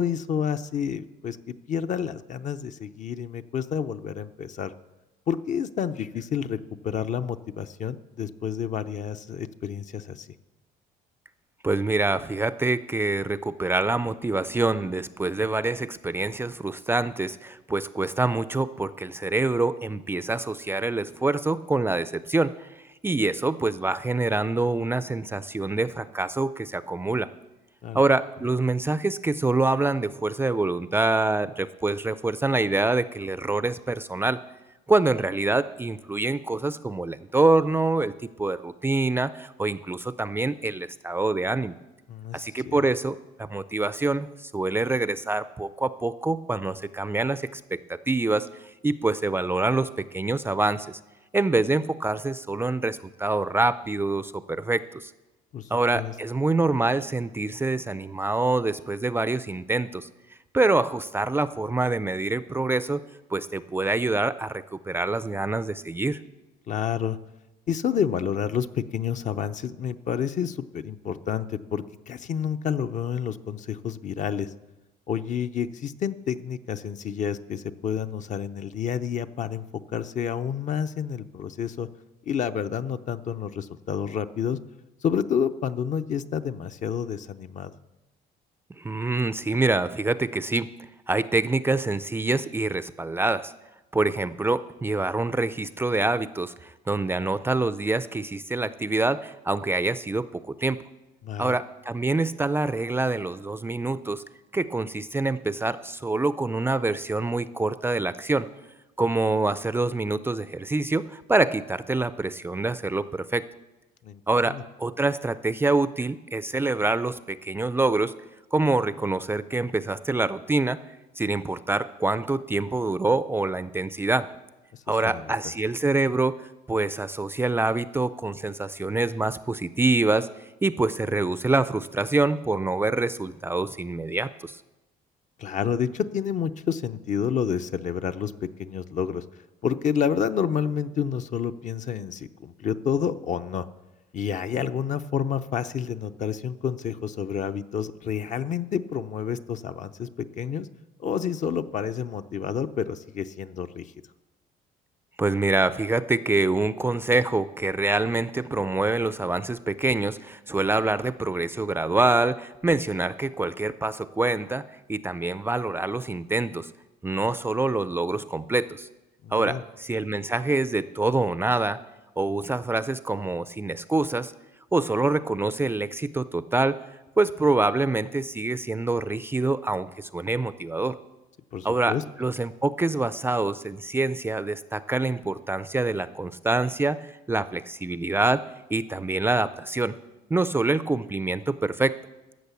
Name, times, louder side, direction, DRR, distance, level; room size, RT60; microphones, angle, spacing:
voice 1, 0.0-1.4 1.7-4.7 5.3-6.6 6.8-10.3 27.8-28.0 42.1-42.9 55.5-55.7 55.9-56.1 66.7-67.2 67.7-74.5 75.1-79.6 79.9-81.9 82.3-84.6 85.0-87.7 101.2-101.5 114.0-114.6 125.0-125.3 135.4-139.2 139.6-143.7 144.1-150.1 150.4-150.7 151.0-153.8 169.2-169.6 181.5-182.0, left 8 dB, 45° left, 11 dB, 0.6 m, -29 dB
voice 2, 11.6-22.7 23.0-27.3 27.9-34.4 34.9-41.7 42.3-47.8 48.1-48.5 48.8-51.0 51.3-55.1 55.7-60.1 60.5-63.0 63.3-66.2 88.8-90.7 91.1-93.5 93.9-100.8 101.4-104.2 104.5-108.5 109.0-113.5 114.3-118.1 118.5-120.8 121.2-124.3 124.9-130.3 130.6-134.6 155.2-164.6 164.9-166.7 167.0-168.9 169.3-171.8 172.2-174.3 174.7-176.8 177.2-181.0 181.6-188.4 188.7-189.9 190.3-191.9, right 2 dB, 15° right, 14 dB, 0.4 m, -25 dB
14.0 x 6.4 x 8.2 m, 1.0 s
cardioid pair, 110°, 17 cm